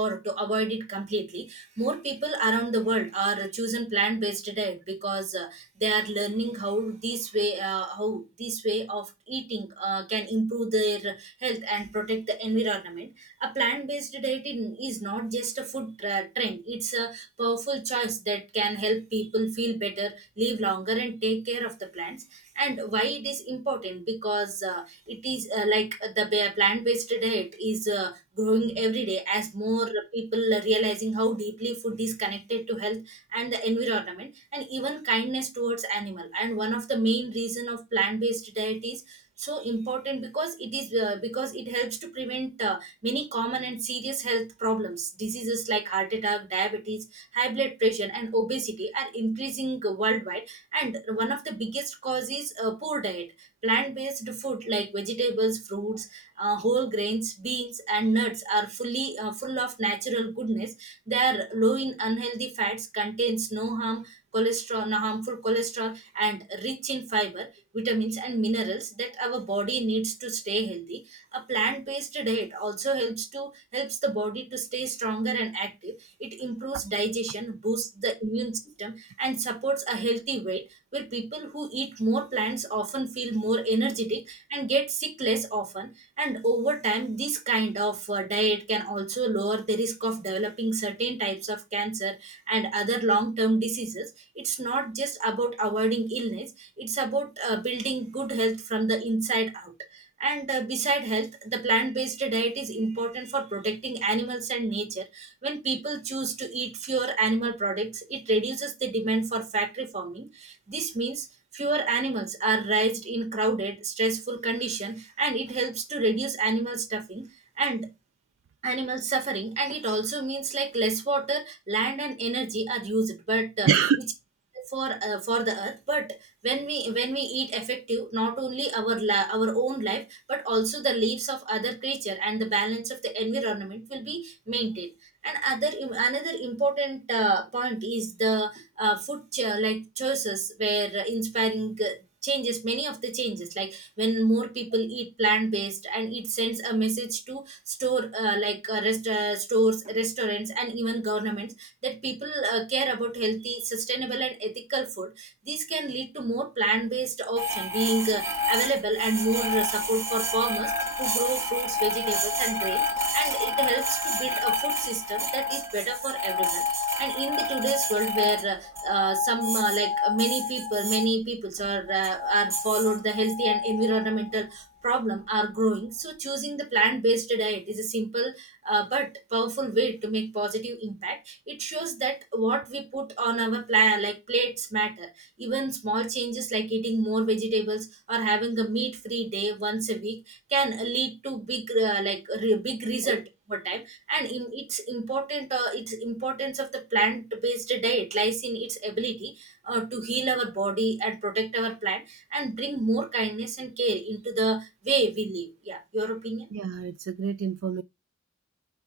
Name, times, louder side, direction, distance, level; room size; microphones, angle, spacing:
voice 1, 0.0-53.3 53.6-67.5 67.7-80.7 80.9-94.1 94.3-111.3 111.5-117.3 117.6-117.9 118.6-123.7 124.0-124.1 124.5-126.2 126.4-134.9 135.2-160.7 161.0-166.7 167.0-206.5, right 3 dB, 35° right, 1.5 m, -28 dB
voice 2, 123.7-124.0 193.0-193.1 206.5-207.8, right 7 dB, 85° right, 0.3 m, -25 dB
sound 1, 157.4-171.1 171.9-174.5, left 2 dB, 15° right, 1.3 m, -29 dB
5.5 x 3.5 x 5.8 m
head